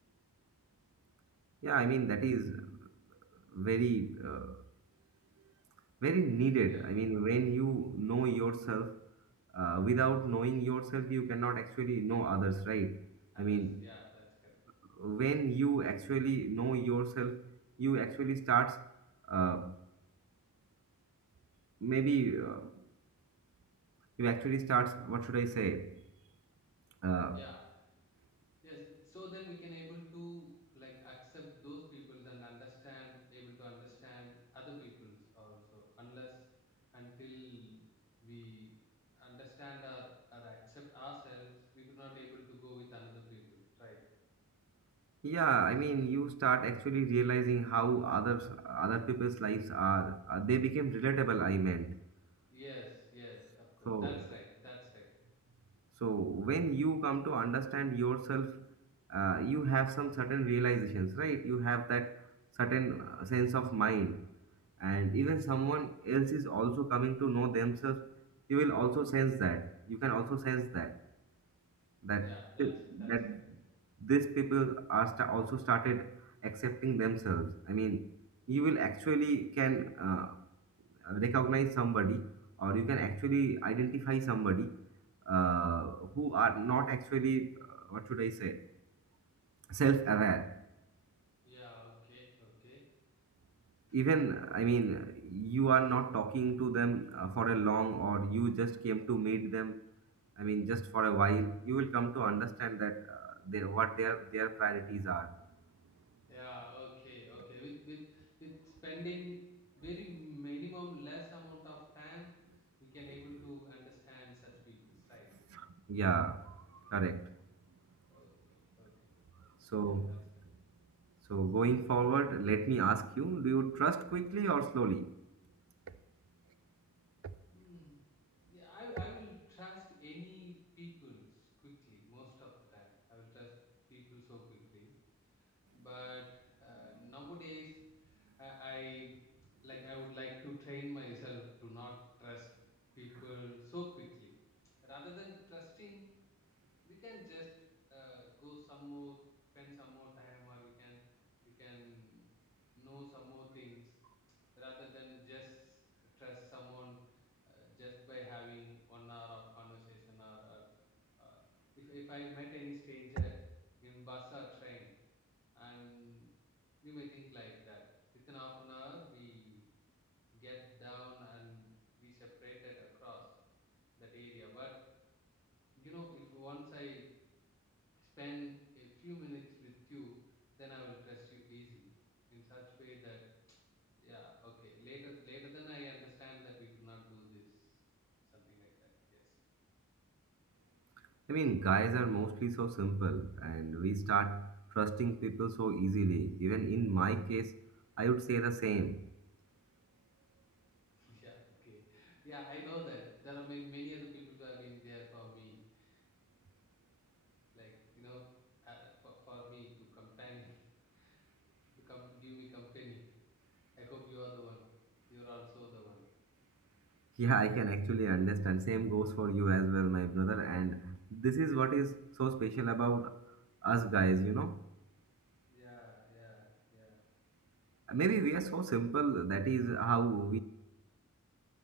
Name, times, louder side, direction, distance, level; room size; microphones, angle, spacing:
voice 1, 1.6-2.9 3.5-4.6 6.0-9.0 9.5-13.0 13.4-13.8 15.0-17.4 17.8-18.9 19.3-19.8 21.8-22.8 24.2-26.0 27.0-27.4 45.2-52.0 53.9-54.2 56.0-58.7 59.1-62.2 62.6-64.3 64.8-68.1 68.5-71.0 72.0-72.3 72.6-73.4 74.0-78.1 78.5-80.4 81.0-82.3 82.6-84.7 85.3-88.6 89.7-90.6 93.9-99.8 100.4-105.3 115.5-115.6 115.9-116.5 116.9-117.3 119.7-120.2 121.3-125.1 163.2-163.3 191.3-194.5 194.7-197.6 198.0-199.0 217.2-223.2 223.6-224.6 227.9-230.4, right 6 dB, 75° right, 0.4 m, -32 dB
voice 2, 13.3-14.6 27.3-27.8 28.6-36.4 36.9-37.8 38.2-38.7 39.2-44.1 52.5-55.2 72.2-73.1 91.4-92.9 106.3-112.3 112.8-115.3 118.1-119.1 119.8-120.2 127.4-128.0 128.5-133.6 133.9-134.9 135.7-139.2 139.6-142.5 143.0-144.3 144.8-146.2 146.8-147.6 147.9-149.2 149.5-151.0 151.6-152.3 152.8-153.8 154.6-155.8 156.2-157.0 157.5-160.7 161.2-161.4 161.8-163.5 163.8-164.9 165.6-166.3 166.8-169.6 170.3-171.7 172.0-173.3 174.0-175.0 175.8-177.2 177.9-180.2 180.6-181.9 182.3-183.6 184.0-187.7 188.3-189.2 201.0-206.0 207.5-208.3 208.6-210.6 210.9-211.2 211.8-213.1 213.8-214.7 215.1-216.1 225.5-227.0, left 1 dB, 15° left, 2.0 m, -51 dB
12.0 x 5.8 x 3.7 m
head